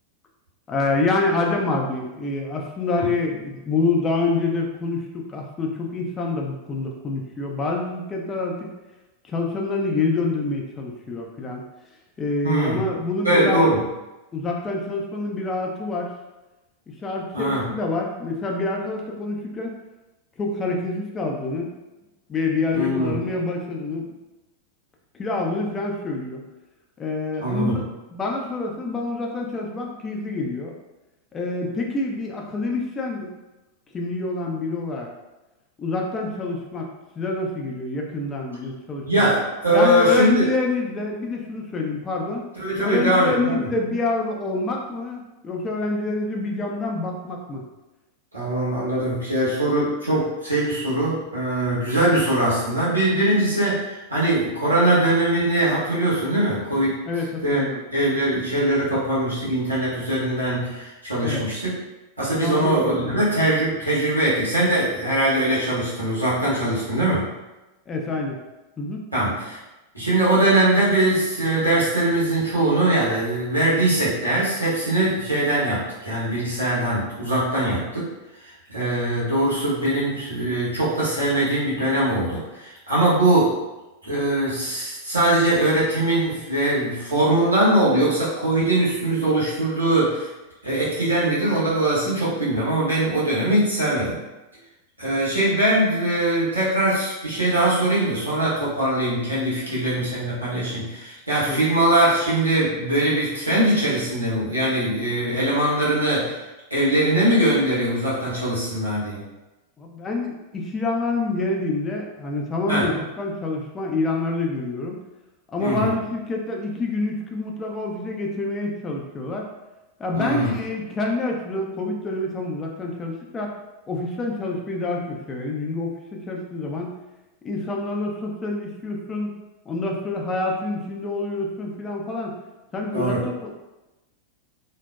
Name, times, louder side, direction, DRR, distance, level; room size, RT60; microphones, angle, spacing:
voice 1, 0.7-8.7 9.2-11.6 12.2-13.7 14.3-16.1 17.0-19.8 20.4-21.7 22.3-24.1 25.2-26.4 27.0-27.8 28.1-30.7 31.3-33.3 33.9-35.1 35.8-36.9 37.2-39.3 39.7-42.5 42.8-47.6 57.1-57.8 61.2-61.4 62.4-63.2 67.9-68.4 68.8-69.1 99.7-100.0 101.5-101.6 109.8-115.0 115.5-119.5 120.0-123.5 123.9-127.0 127.4-129.3 129.7-132.4 132.7-133.5, left 3 dB, 20° left, 0 dB, 0.4 m, -27 dB
voice 2, 12.4-12.8 13.2-13.8 17.3-17.6 22.7-23.2 27.4-27.8 39.0-40.5 42.6-43.7 48.3-57.0 57.4-57.6 57.9-61.7 62.2-67.3 69.1-69.6 69.9-78.1 78.4-83.6 84.0-90.3 90.6-94.2 95.0-106.3 106.7-109.2 112.7-112.9 115.6-115.9 120.1-120.5 132.9-133.2, right 1 dB, 85° right, -9 dB, 1.1 m, -21 dB
2.5 x 2.1 x 2.3 m, 1.0 s
figure-of-eight pair, 90°, 0 cm